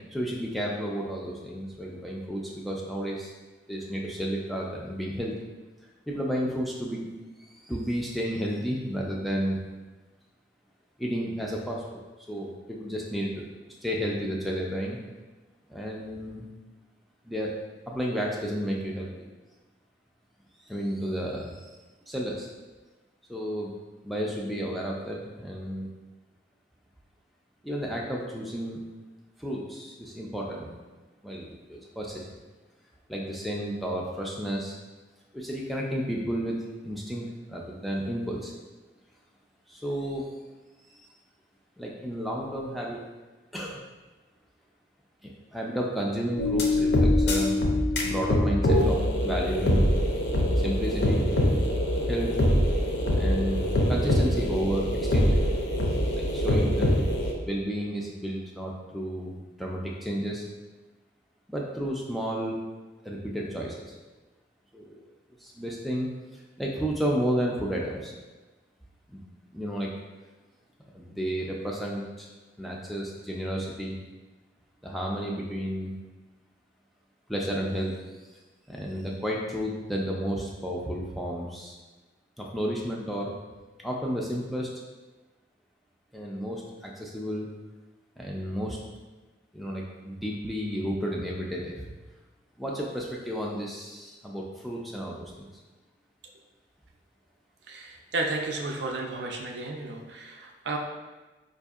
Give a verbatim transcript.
So we should be careful about all those things while buying fruits because nowadays they just need to sell it rather than being healthy. People are buying fruits to be to be staying healthy rather than eating as a fast food. So people just need to stay healthy. That's why they're buying, and they're applying wax doesn't make you healthy. I mean to the sellers. So buyers should be aware of that, and even the act of choosing fruits is important while it's purchasing, like the scent or freshness, which is reconnecting people with instinct rather than impulse. So, like in long term habit, habit of consuming fruits reflects a broader mindset of value, simplicity, health, and consistency over extreme, like showing that well-being is built not through dramatic changes but through small repeated choices. So it's best thing, like fruits are more than food items. You know, like uh, they represent nature's generosity, the harmony between pleasure and health, and the quiet truth that the most powerful forms of nourishment are often the simplest and most accessible and most, you know, like deeply rooted in everyday life. What's your perspective on this about fruits and all those things? Yeah, thank you so much for the information again. You know,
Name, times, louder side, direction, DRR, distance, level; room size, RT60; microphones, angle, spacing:
voice 1, 0.1-3.3 3.7-5.3 6.1-7.1 7.4-9.6 11.0-11.8 12.3-13.4 13.8-15.0 15.7-16.5 17.2-17.6 17.9-19.1 20.6-21.7 22.1-22.5 23.3-23.7 24.0-25.9 27.6-28.8 29.4-30.8 31.2-32.3 33.1-34.8 35.3-36.6 36.8-38.5 39.7-40.2 40.9-41.1 41.8-43.0 43.5-43.8 45.5-47.6 48.0-49.9 50.6-51.3 52.1-52.4 53.1-55.3 56.1-56.9 57.4-60.5 61.5-62.6 63.0-64.0 64.7-65.0 65.4-68.1 69.1-69.2 69.5-69.9 70.9-72.3 72.6-73.9 74.8-75.9 77.3-78.0 78.7-81.8 82.4-83.3 83.8-84.7 86.1-87.5 88.2-88.8 89.5-91.9 92.6-95.5, equal, ahead, -3 dB, 0.3 m, -32 dB
sound 1, 46.4-57.3, left 1 dB, 70° left, 0.5 m, -24 dB
voice 2, 97.7-100.8, right 2 dB, 75° right, 1 dB, 0.5 m, -33 dB
4.9 x 2.6 x 2.3 m, 1.2 s
head